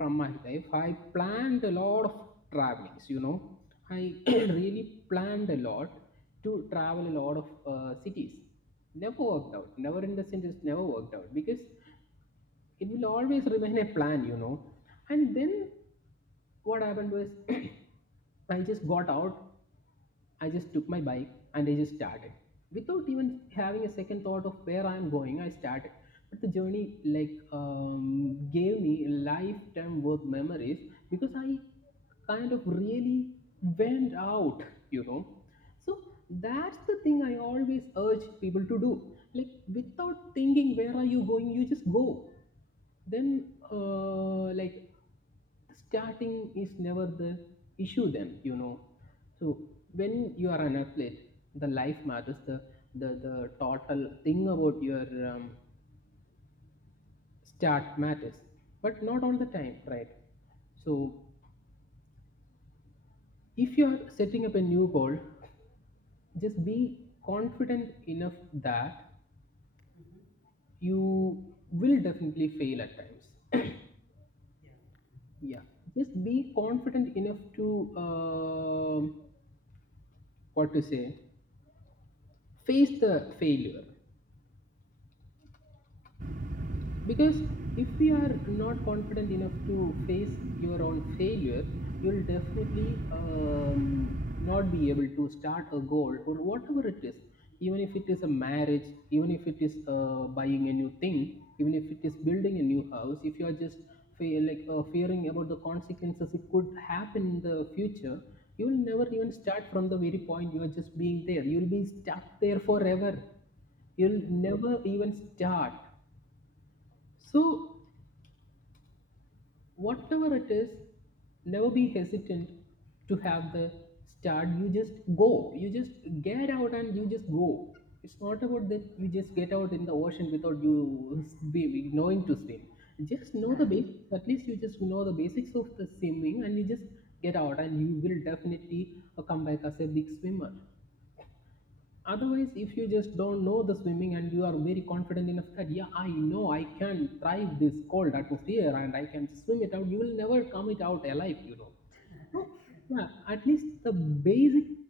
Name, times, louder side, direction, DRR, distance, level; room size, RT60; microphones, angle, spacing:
voice 1, 0.0-2.1 2.5-3.4 3.9-5.9 6.4-8.3 8.9-12.0 12.8-14.6 15.1-15.7 16.6-17.7 18.5-19.4 20.4-21.3 21.5-22.3 22.7-25.9 26.3-31.6 32.3-33.3 33.6-35.2 35.9-36.0 36.3-39.0 39.3-42.2 43.1-44.8 45.9-47.4 47.8-48.8 49.4-49.6 49.9-51.1 51.5-52.6 52.9-55.5 57.6-58.4 58.8-60.1 60.9-61.1 63.6-65.5 66.3-66.9 67.2-68.9 70.8-71.4 71.7-73.2 73.5-73.8 75.4-75.6 76.0-79.1 80.6-81.2 82.7-83.9 87.0-87.5 87.8-91.7 92.0-97.1 97.6-101.3 101.6-108.2 108.6-113.2 114.0-115.7 117.2-117.6 119.8-120.7 121.5-122.5 123.1-123.8 124.2-127.6 128.0-133.8 134.1-136.8 137.2-138.9 139.2-140.5 141.2-141.3 142.0-151.7 152.3-152.5 152.9-154.7, left 1 dB, 35° left, 12 dB, 1.1 m, -31 dB
voice 2, 69.9-70.2 74.6-74.8 108.9-109.2 114.1-114.3 133.3-133.7 151.9-152.8, equal, 55° left, 6 dB, 6.9 m, -52 dB
sound 1, 86.2-95.0, right 1 dB, 35° right, 1.1 m, -35 dB
25.5 x 17.0 x 9.4 m, 0.63 s
head